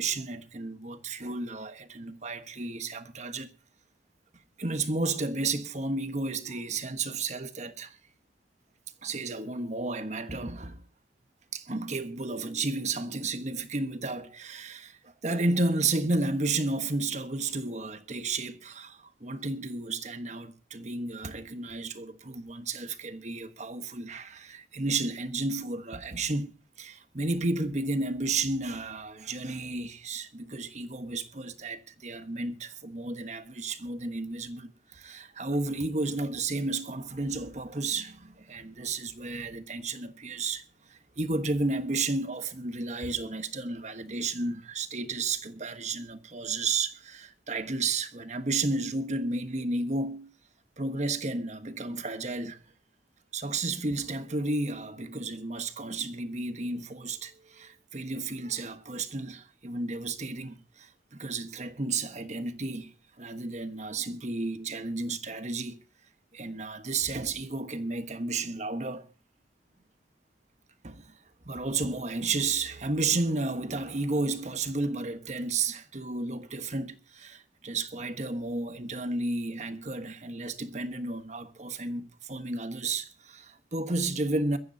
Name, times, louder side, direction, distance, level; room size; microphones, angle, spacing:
voice 1, 0.0-3.5 4.6-8.0 9.0-10.8 11.5-40.6 40.9-50.3 50.8-52.6 53.3-65.8 66.3-69.1 70.8-71.1 71.4-84.6, right 3 dB, 40° right, 1.3 m, -32 dB
22.0 x 14.5 x 2.8 m
head